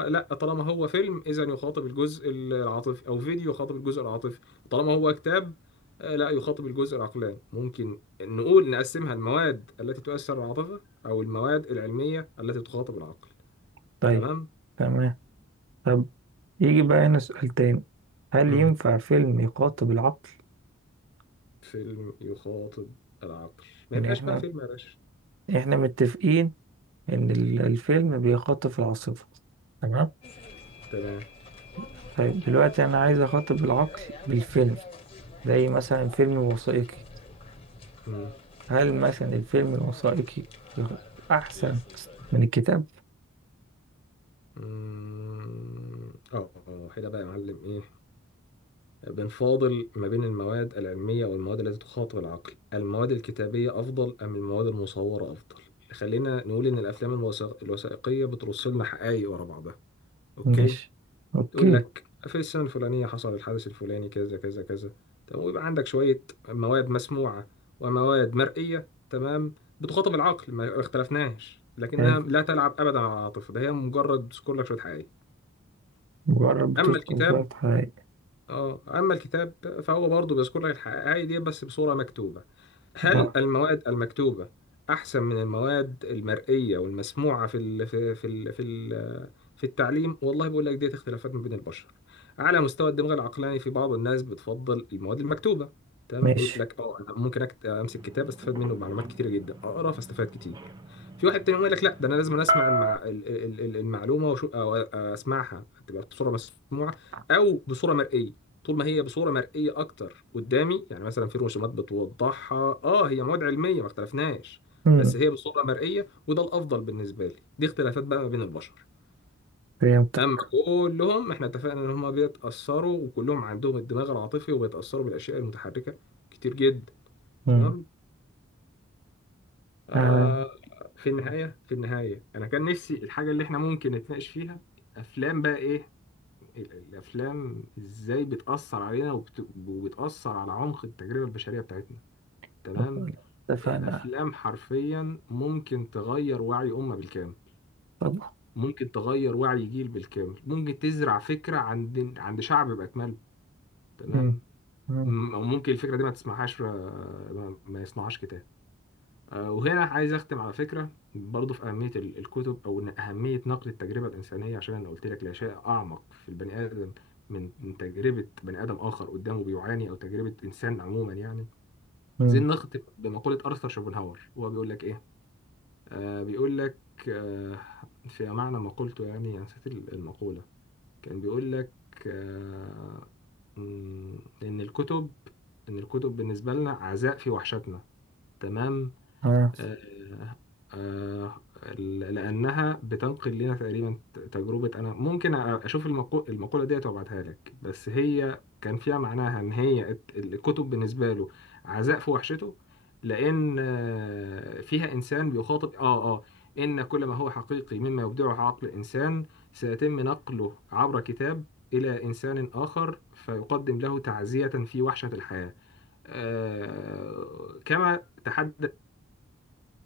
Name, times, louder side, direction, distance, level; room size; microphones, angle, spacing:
voice 1, 0.0-4.4 4.7-5.5 6.0-13.1 14.1-14.5 18.5-18.7 21.6-22.9 23.2-24.9 30.9-31.2 38.1-38.3 44.6-47.9 49.0-55.6 55.9-59.7 60.5-60.8 61.5-61.8 62.2-64.9 65.3-67.4 67.8-68.8 69.1-69.5 69.8-75.0 76.8-77.5 78.5-82.4 82.9-84.5 84.9-89.3 89.6-91.8 92.1-95.7 96.1-100.6 101.2-107.0 107.3-108.3 108.6-114.6 115.0-118.7 120.2-125.8 126.4-126.8 127.5-127.8 129.9-130.5 131.0-134.6 135.0-135.9 136.5-141.8 142.6-143.1 143.6-147.3 148.6-153.2 154.0-154.4 155.1-158.4 159.3-166.0 166.3-166.9 167.3-171.5 172.3-172.7 173.0-175.0 175.9-176.7 177.0-180.4 181.0-181.7 182.0-183.0 183.6-185.1 185.7-187.8 188.4-188.9 189.6-190.3 190.7-197.3 197.6-202.5 203.0-206.2 206.6-209.3 209.6-211.4 211.7-215.5 216.1-218.7, left 4 dB, 55° left, 0.5 m, -29 dB
voice 2, 14.8-15.1 15.8-16.1 16.6-17.8 18.3-20.1 23.9-24.4 25.5-26.5 27.1-29.2 29.8-30.1 31.8-31.9 32.2-34.8 35.4-36.9 38.7-40.3 40.8-41.0 41.3-42.0 42.3-42.8 60.4-60.8 61.3-61.8 72.0-72.2 76.3-77.9 83.1-83.3 96.2-96.6 114.8-115.2 119.8-120.1 127.5-127.7 129.9-130.5 142.8-143.1 143.5-144.0 148.0-148.3 154.1-154.3 154.9-155.1 172.2-172.4 189.2-189.5, right 4 dB, 65° right, 0.5 m, -23 dB
sound 1, 30.2-42.3, left 3 dB, 30° left, 0.8 m, -46 dB
sound 2, 98.0-103.0, right 2 dB, 20° right, 0.5 m, -30 dB
5.6 x 2.8 x 3.0 m
head